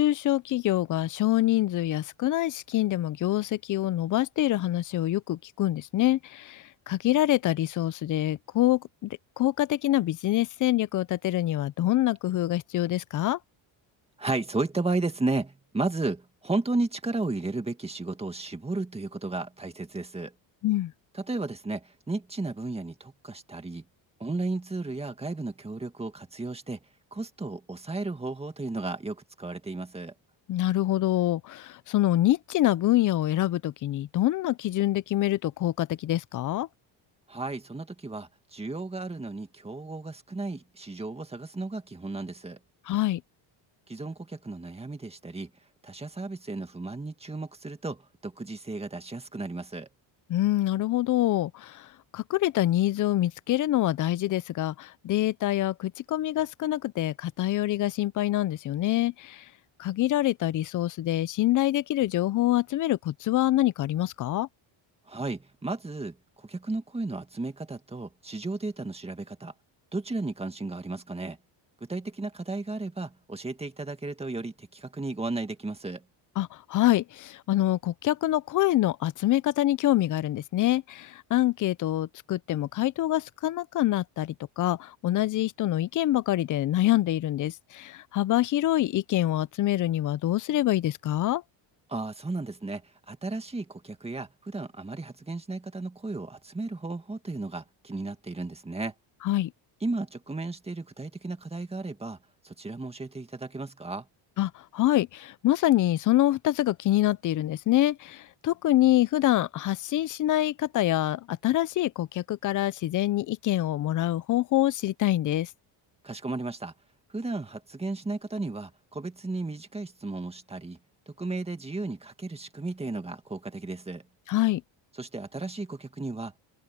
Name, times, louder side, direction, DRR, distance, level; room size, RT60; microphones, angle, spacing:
voice 1, 0.0-13.4 20.6-20.9 30.5-36.7 42.9-43.2 50.3-51.9 52.1-59.4 59.8-64.5 76.4-91.4 99.2-99.5 104.4-115.5 124.3-124.6, left 14 dB, 40° left, 0.4 m, -25 dB
voice 2, 14.2-20.3 21.1-23.8 24.2-26.8 27.1-30.1 37.3-42.6 43.9-45.5 45.8-49.9 65.1-69.5 69.9-71.4 71.8-76.0 91.9-98.9 99.8-102.2 102.4-104.1 116.0-116.7 117.1-120.8 121.1-124.1 125.0-126.3, right 3 dB, 10° right, 2.0 m, -34 dB
open air
cardioid pair, 155°, 49 cm